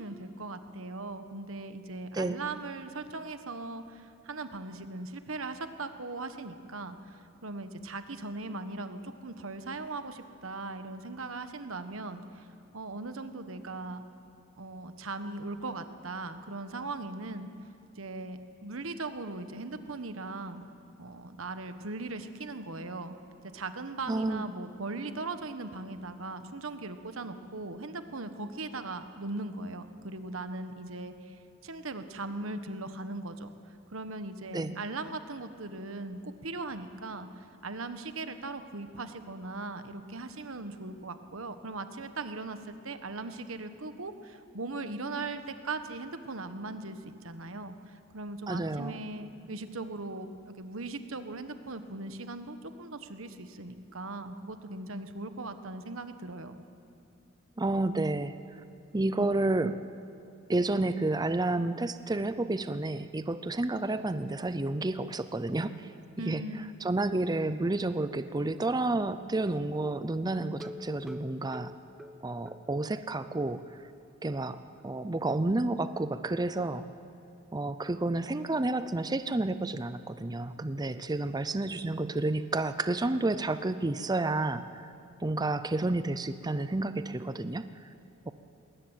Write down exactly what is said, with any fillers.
될 것 같아요. 근데 이제 네. 알람을 설정해서 하는 방식은 실패를 하셨다고 하시니까 그러면 이제 자기 전에만이라도 조금 덜 사용하고 싶다 이런 생각을 하신다면 어, 어느 정도 내가 어, 잠이 올 것 같다 그런 상황에는 이제 물리적으로 이제 핸드폰이랑 어, 나를 분리를 시키는 거예요. 이제 작은 방이나 어. 뭐 멀리 떨어져 있는 방에다가 충전기를 꽂아놓고 핸드폰을 거기에다가 놓는 거예요. 그리고 나는 이제 침대로 잠을 들러가는 거죠. 그러면 이제 네. 알람 같은 것들은 꼭 필요하니까 알람 시계를 따로 구입하시거나 이렇게 하시면 좋을 것 같고요. 그럼 아침에 딱 일어났을 때 알람 시계를 끄고 몸을 일어날 때까지 핸드폰을 안 만질 수 있잖아요. 그러면 좀 맞아요. 아침에 의식적으로 이렇게 무의식적으로 핸드폰을 보는 시간도 조금 더 줄일 수 있으니까 그것도 굉장히 좋을 것 같다는 생각이 들어요. 아 네. 이거를 예전에 그 알람 테스트를 해보기 전에 이것도 생각을 해봤는데 사실 용기가 없었거든요. 이게 음. 전화기를 물리적으로 이렇게 멀리 떨어뜨려 놓은 거, 놓는다는 것 자체가 좀 뭔가 어, 어색하고 이게 막 어, 뭐가 없는 것 같고 막 그래서 어, 그거는 생각은 해봤지만 실천을 해보진 않았거든요. 근데 지금 말씀해 주시는 거 들으니까 그 정도의 자극이 있어야 뭔가 개선이 될 수 있다는 생각이 들거든요.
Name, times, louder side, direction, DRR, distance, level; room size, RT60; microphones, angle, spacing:
voice 1, 0.0-12.5 12.7-14.0 14.6-17.5 17.9-20.6 21.0-23.1 23.5-56.6 66.2-66.7, right 3 dB, 70° right, 9 dB, 1.4 m, -39 dB
voice 2, 24.1-24.4 34.5-34.8 48.5-49.0 57.6-58.6 58.9-59.8 60.5-66.4 66.8-71.7 72.2-73.6 74.2-76.9 77.5-84.9 85.2-87.7, right 2 dB, 20° right, 12 dB, 0.5 m, -30 dB
sound 1, 70.5-73.1 73.4-73.5 73.9-74.0 74.3-74.4, left 1 dB, ahead, 1.0 m, -46 dB
20.5 x 18.0 x 9.1 m, 2.8 s
head